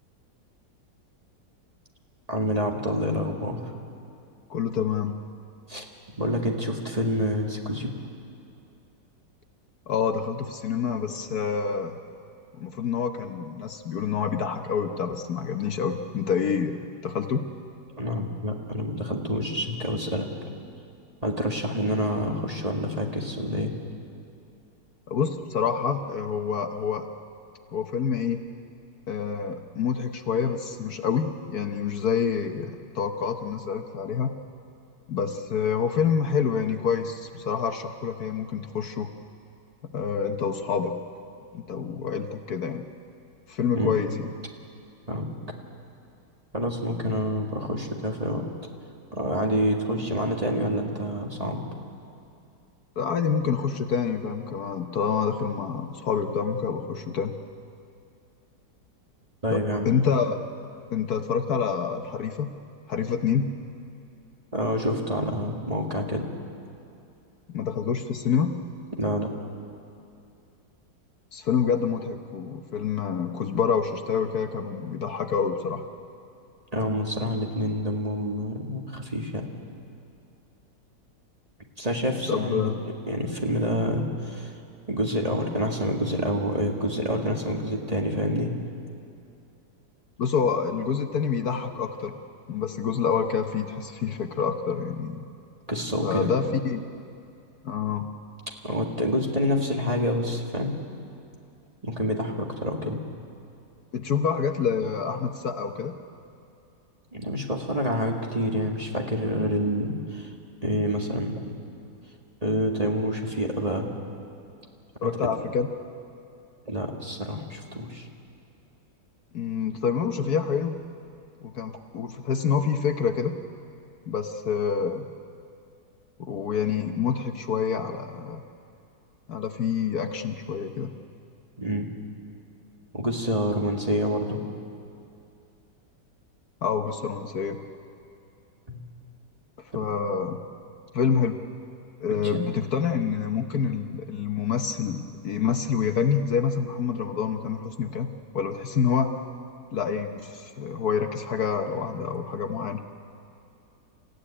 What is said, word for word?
عامل ايه يا عبد الله؟ ايه الاخبار؟ كله تمام. بقول لك، انت شفت فيلم سيكو سيكو؟ اه دخلته في السينما بس آه، المفروض ان هو كان ناس بيقولوا ان هو بيضحك قوي وبتاع، بس ما عجبنيش قوي. انت ايه دخلته؟ انا لا، انا ما دخلتوش عشان كده بسالك. هل ترشح لي ان انا اخش ولا فاكس ولا ايه؟ بص بصراحة آه، هو هو هو فيلم ايه، آه مضحك شوية بس مش قوي، يعني مش زي توقعات الناس اللي قالت عليها. بس آه هو فيلم حلو يعني كويس بصراحة، ارشحه لك، ايه ممكن تخشه آه انت واصحابك، انت وعيلتك كده يعني. فيلم كويس امم يعني. فاهمك. خلاص، ممكن ابقى اخش كده في أي وقت. آه، يعني تخش معانا تاني ولا انت صعب؟ لا عادي ممكن اخش تاني، فاهم؟ كمان طالما داخل مع اصحابي بتاع ممكن ابقى اخش تاني. طيب يا عم. انت انت اتفرجت على الحريفة الحريفة اتنين؟ اه، شفته على موقع كده. ما دخلتوش في السينما؟ لا لا. بس فيلم بجد مضحك، وفيلم كزبرة وششتاوي كده كان بيضحك أوي بصراحة. اه، هما الصراحة الاتنين دمهم خفيف يعني. بس أنا شايف الصراحة طب إن يعني الفيلم ده، الجزء الأول كان أحسن من الجزء الأول الجزء الأول كان أحسن من الجزء التاني، فاهمني؟ بص، هو الجزء التاني بيضحك أكتر، بس الجزء الأول كده فيه تحس فيه فكرة أكتر يعني. قصة وكده. فده فيه آه هو الت- الجزء التاني نفس الحاجة بس، فاهم؟ ممكن بيضحك أكتر أو كده. بتشوف بقى حاجات لأحمد السقا وكده. أنا مش بتفرج على حاجات كتير يعني، مش فاكر غير ال... إيه مثلا؟ إيه، تيمور وشفيقة بقى. حاجات اتفرجت على قديمة. أفريكان. لا الصراحة مشفتوش. أمم، تيمور وشفيقة حلو، وكان وتحس إن هو فيه فكرة كده، بس آه، ويعني مضحك شوية، على على فيه أكشن شوية كده. مم. وقصة رومانسية برضه. أو قصة رومانسية. طب ففيلم حلو. آه، بتشد. بتقتنع إن ممكن ال- الممثل يمثل ويغني زي مثلا محمد رمضان وتامر حسني وكده، ولا بتحس إن هو لا، يعني مش هو يركز في حاجة واحدة أو حاجة معينة؟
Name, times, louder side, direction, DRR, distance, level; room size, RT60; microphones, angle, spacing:
voice 1, 2.3-3.7 5.7-5.8 6.2-7.9 18.0-20.3 21.2-23.7 43.7-44.0 45.1-45.3 46.5-48.4 49.1-51.7 59.4-59.9 64.5-66.3 69.0-69.3 76.7-79.5 81.8-82.7 83.1-84.5 84.9-88.5 95.7-96.3 98.6-100.8 101.8-103.0 107.1-110.3 110.6-111.4 112.4-113.9 115.0-115.1 116.7-118.1 131.6-131.9 132.9-134.4 138.7-138.8 151.7-151.9, equal, 20° right, 1 dB, 1.9 m, -27 dB
voice 2, 4.5-5.1 9.9-12.0 12.5-17.4 25.1-27.1 27.7-28.4 29.1-34.3 35.1-39.1 39.9-40.9 41.5-42.8 43.5-44.3 53.0-57.3 59.5-60.4 60.9-62.5 62.9-63.5 67.5-68.5 71.3-75.8 82.3-82.8 90.2-92.1 92.5-95.3 96.0-96.8 97.6-98.1 103.9-106.0 115.0-115.7 119.3-120.8 121.4-123.3 124.1-125.1 126.2-128.4 129.3-130.9 136.6-137.6 139.6-140.4 140.9-141.4 142.0-148.1 148.3-149.1 149.7-152.8, left 6 dB, 60° left, 6 dB, 1.4 m, -27 dB
28.5 x 15.0 x 9.9 m, 2.6 s
omnidirectional pair, 1.9 m